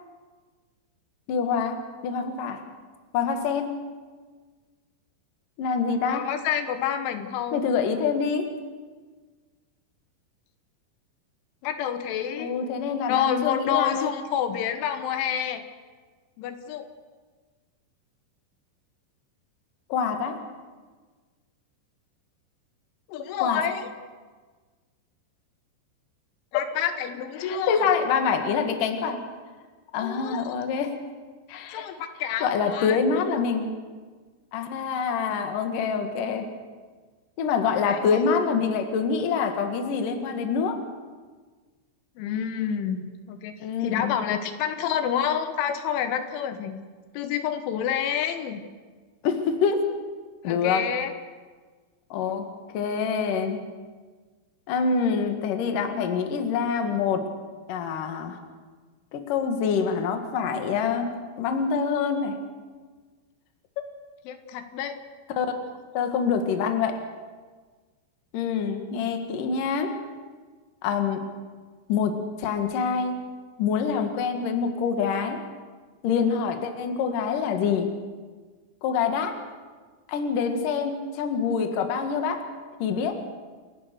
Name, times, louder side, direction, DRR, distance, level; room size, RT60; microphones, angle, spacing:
voice 1, 1.3-2.6 3.1-3.7 5.6-6.3 7.5-8.5 12.4-14.1 19.9-20.4 23.4-23.6 27.4-29.2 29.9-30.9 31.5-31.9 32.4-33.7 34.5-36.5 37.4-40.8 43.6-44.2 49.2-49.8 50.4-50.8 52.1-52.4 52.7-53.6 54.7-57.2 57.7-58.4 59.1-61.1 61.4-62.4 63.8-63.9 65.4-65.5 65.9-67.0 68.3-69.9 70.8-71.2 71.9-73.2 73.6-75.4 76.0-77.9 78.8-79.4 80.1-82.4 82.8-83.2, left 6 dB, 55° left, 5 dB, 3.0 m, -25 dB
voice 2, 6.1-7.7 11.6-12.5 13.1-15.6 16.4-16.9 23.1-23.9 26.5-27.9 30.0-30.6 31.7-33.0 37.9-38.2 42.2-43.6 43.8-46.8 47.2-48.7 50.4-51.1 64.3-65.0, left 9 dB, 85° left, 8 dB, 3.7 m, -28 dB
28.5 x 15.5 x 6.9 m, 1.4 s
omnidirectional pair, 5.4 m